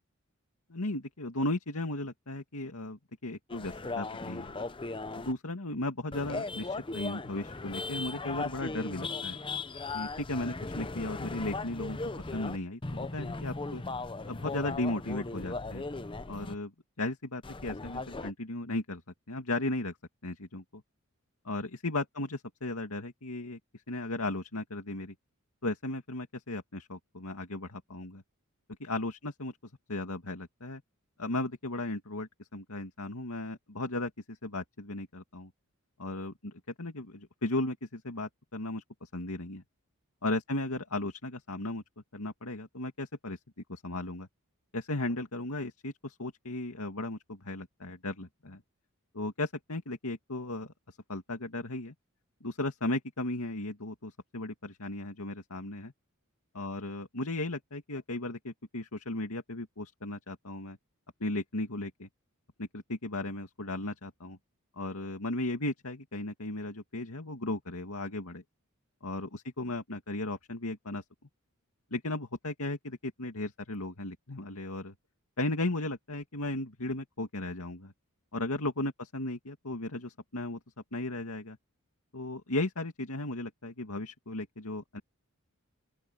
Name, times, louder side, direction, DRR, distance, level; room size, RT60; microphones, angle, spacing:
voice 1, 0.7-4.5 5.1-9.4 9.9-13.8 14.3-15.8 16.3-16.7 17.0-19.0 19.3-20.0 20.2-20.8 21.4-23.6 23.9-25.1 25.6-28.2 28.8-30.8 31.2-35.5 36.0-36.5 36.8-39.6 40.2-41.8 42.1-43.4 43.7-44.3 44.7-48.6 49.1-51.9 52.4-55.9 56.5-60.8 61.2-62.1 62.6-64.4 64.8-68.4 69.0-71.0 71.9-74.9 75.4-77.9 78.3-80.6 80.9-81.6 82.1-85.0, left 2 dB, 85° left, 2.3 m, -36 dB
sound 1, 3.5-5.3 6.1-12.6 12.8-16.6 17.4-18.3, left 3 dB, 25° left, 0.7 m, -37 dB
open air
head